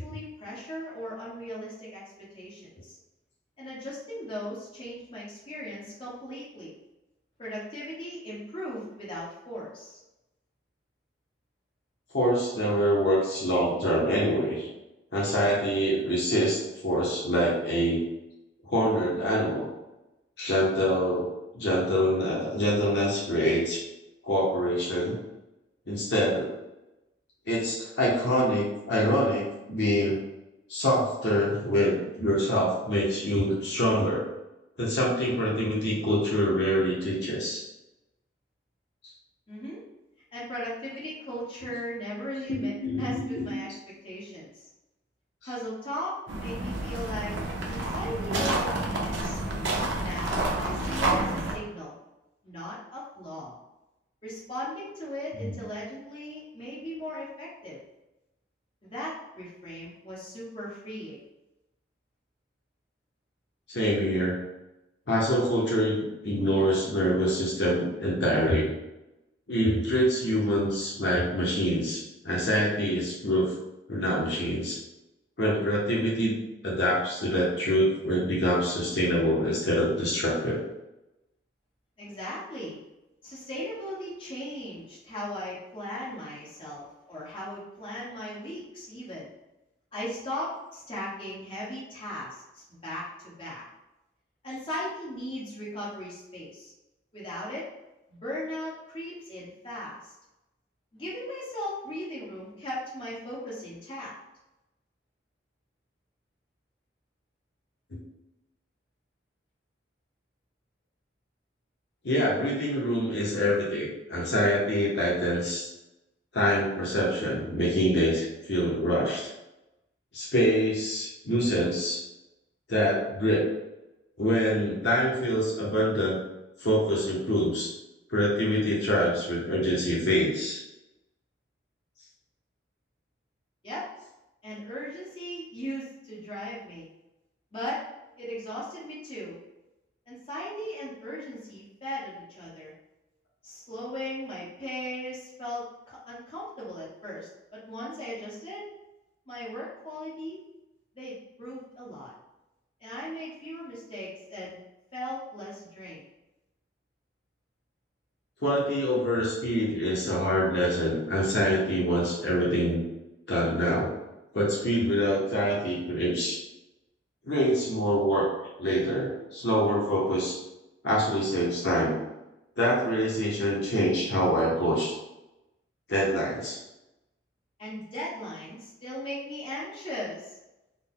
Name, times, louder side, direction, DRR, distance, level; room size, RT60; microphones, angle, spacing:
voice 1, 0.0-3.0 3.6-6.7 7.4-10.0 39.5-39.8 40.3-43.7 44.0-44.7 45.4-47.4 47.7-49.4 50.0-52.0 52.4-53.5 54.2-57.8 58.8-61.2 82.0-82.8 83.2-89.3 89.9-93.6 94.4-96.7 97.1-97.7 98.1-100.1 100.9-104.1 133.6-133.9 134.4-136.8 137.5-137.8 138.2-139.4 140.1-142.7 143.4-148.6 149.3-150.4 150.9-152.1 152.8-154.6 154.9-156.0 177.6-180.3, left 1 dB, 30° left, -6 dB, 1.2 m, -38 dB
voice 2, 12.1-14.7 15.1-18.0 18.6-19.7 20.4-21.3 21.5-23.8 24.2-25.1 25.9-26.6 27.5-30.2 30.7-34.2 34.8-37.7 41.6-41.7 42.5-43.5 55.4-55.6 63.7-64.4 65.1-68.7 69.5-73.5 73.9-74.8 75.4-76.4 76.6-80.6 107.9-108.0 112.0-115.7 116.3-119.2 120.1-122.0 122.7-123.5 124.2-126.2 126.6-127.7 128.1-130.6 158.4-162.8 163.3-163.9 164.3-166.4 167.2-168.3 168.6-170.4 170.8-171.9 172.6-175.0 175.9-176.6, equal, 65° left, -5 dB, 0.9 m, -25 dB
sound 1, 46.3-51.6, right 2 dB, 80° right, 0.8 m, -29 dB
3.8 x 2.2 x 3.8 m, 0.95 s
head